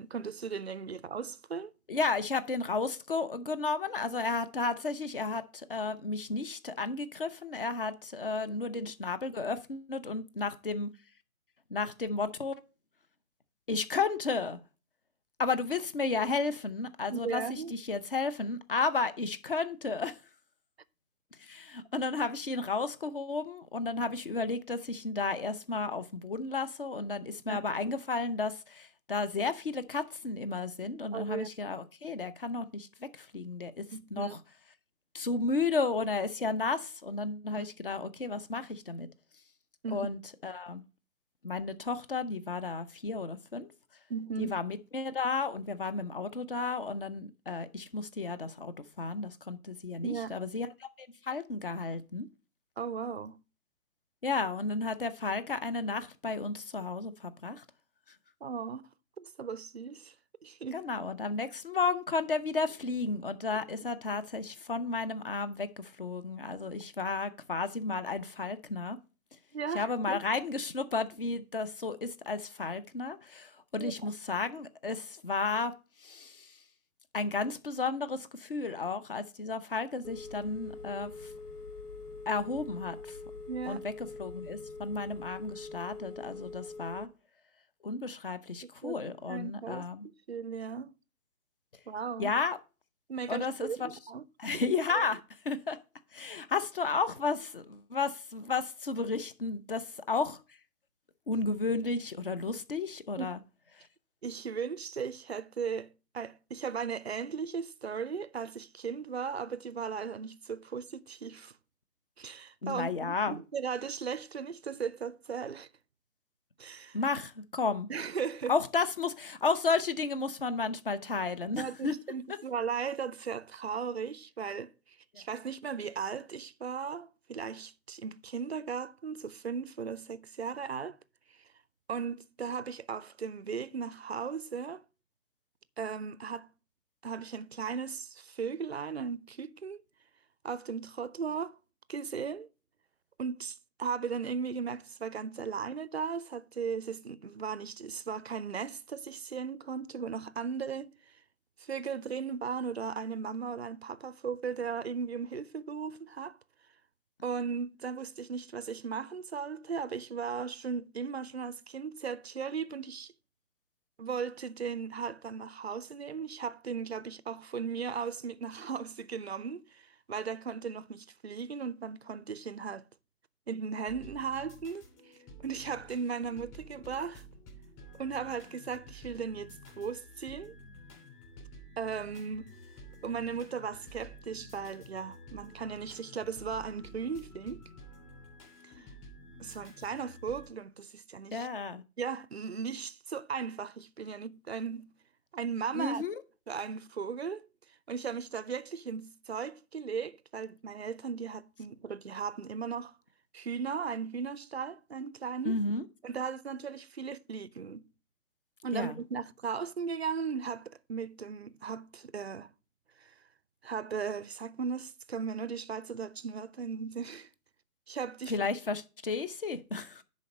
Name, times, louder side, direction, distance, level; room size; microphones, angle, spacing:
voice 1, 0.0-1.7 17.1-17.7 27.5-27.7 31.1-31.5 33.9-34.4 37.6-37.7 39.8-40.1 44.1-44.6 50.0-50.4 52.8-53.4 58.4-58.8 59.2-60.1 60.4-60.8 69.5-70.2 73.8-73.9 83.5-83.8 88.8-89.0 89.3-89.8 90.3-90.9 91.9-92.3 93.1-94.2 94.5-94.6 94.9-95.1 103.2-103.3 104.2-111.5 112.2-115.7 116.6-117.0 117.9-118.5 121.6-124.7 125.2-131.0 131.9-134.8 135.8-136.5 137.0-139.8 140.4-141.6 141.9-142.5 143.2-150.9 151.6-156.4 157.2-163.1 164.0-169.8 170.1-172.8 173.5-174.8 175.4-177.2 178.0-180.6 181.8-182.5 183.0-187.7 189.4-191.5 192.0-194.9 195.3-196.0 196.5-197.5 197.9-203.0 203.3-205.6 206.0-207.9 208.6-212.5 213.6-217.3 217.9-218.3, right 6 dB, 45° right, 0.5 m, -37 dB
voice 2, 1.9-10.9 11.7-12.5 13.7-14.6 15.4-20.2 21.4-33.8 34.1-34.4 35.1-39.1 39.9-40.8 41.4-43.7 44.4-52.3 54.2-57.6 60.7-69.0 69.7-75.7 76.0-76.6 77.1-81.3 82.3-83.2 83.7-87.1 87.8-90.1 92.2-92.6 93.3-94.0 94.4-95.2 95.4-95.8 96.1-100.4 101.3-103.4 103.8-103.9 112.6-113.4 116.9-117.9 118.5-122.0 191.3-191.8 195.7-196.2 205.4-205.8 208.7-209.0 218.3-220.0, left 4 dB, 40° left, 0.7 m, -33 dB
Telephone, 80.0-87.0, left 3 dB, 90° left, 1.4 m, -44 dB
sound 1, 173.9-190.5, equal, 20° left, 3.5 m, -51 dB
10.5 x 4.2 x 5.2 m
figure-of-eight pair, 145°, 45 cm